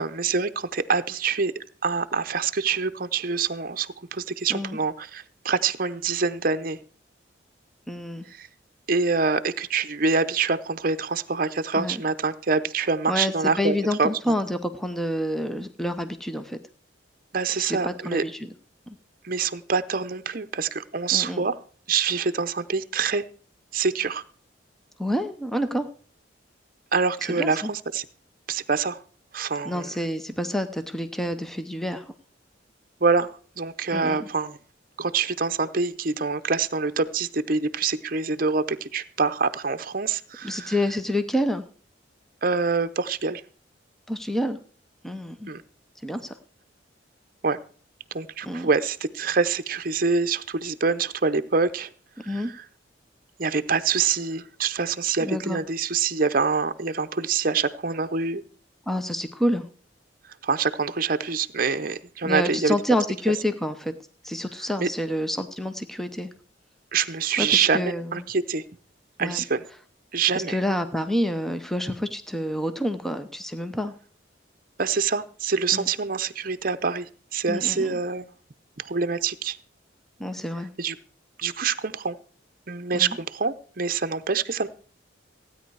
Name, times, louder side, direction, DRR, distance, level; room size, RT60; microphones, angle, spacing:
voice 1, 0.0-1.5 1.8-6.8 8.3-8.5 8.9-14.1 17.3-18.2 19.2-21.6 21.9-23.2 23.7-24.2 26.9-28.0 28.5-29.0 29.3-29.9 33.0-34.6 35.0-40.7 42.4-43.4 45.5-45.6 47.4-47.6 48.1-51.9 52.2-52.6 53.4-58.4 60.4-62.7 64.8-64.9 66.9-68.6 69.2-69.6 70.1-70.6 74.8-78.3 78.8-79.6 80.8-80.9 81.4-82.2 82.7-84.7, right 5 dB, 45° right, 11 dB, 0.8 m, -25 dB
voice 2, 7.9-8.3 11.8-12.0 13.1-16.6 17.6-18.5 18.9-19.0 21.1-21.4 25.0-25.9 27.3-27.7 29.7-32.1 33.9-34.3 40.4-41.6 44.1-44.6 45.0-45.5 46.0-46.3 48.4-48.7 52.2-52.5 55.2-55.6 58.9-59.7 62.2-63.9 64.2-66.3 67.4-68.2 69.2-69.4 70.3-73.9 75.7-75.9 77.5-78.0 80.2-80.7 82.9-83.2, equal, ahead, 8 dB, 0.8 m, -28 dB
16.0 x 9.5 x 4.7 m, 0.43 s
head